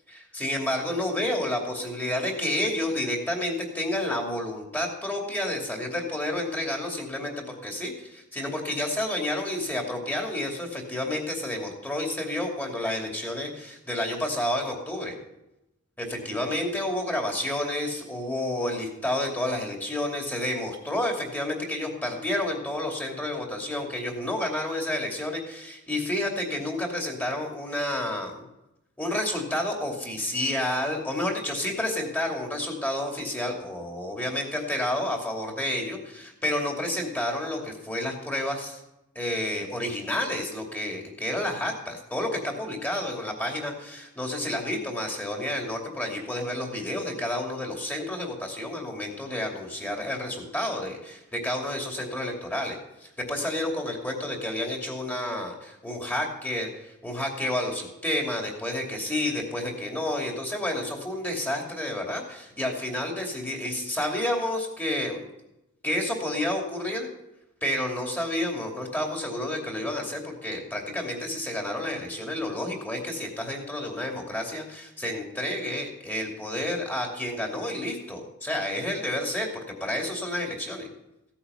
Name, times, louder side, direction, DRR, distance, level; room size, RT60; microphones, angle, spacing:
voice 1, 0.1-15.1 16.0-28.4 29.0-38.8 39.1-52.8 53.0-65.3 65.8-67.1 67.6-80.9, left 1 dB, 10° left, 1 dB, 2.7 m, -30 dB
16.5 x 8.8 x 5.7 m, 0.89 s
head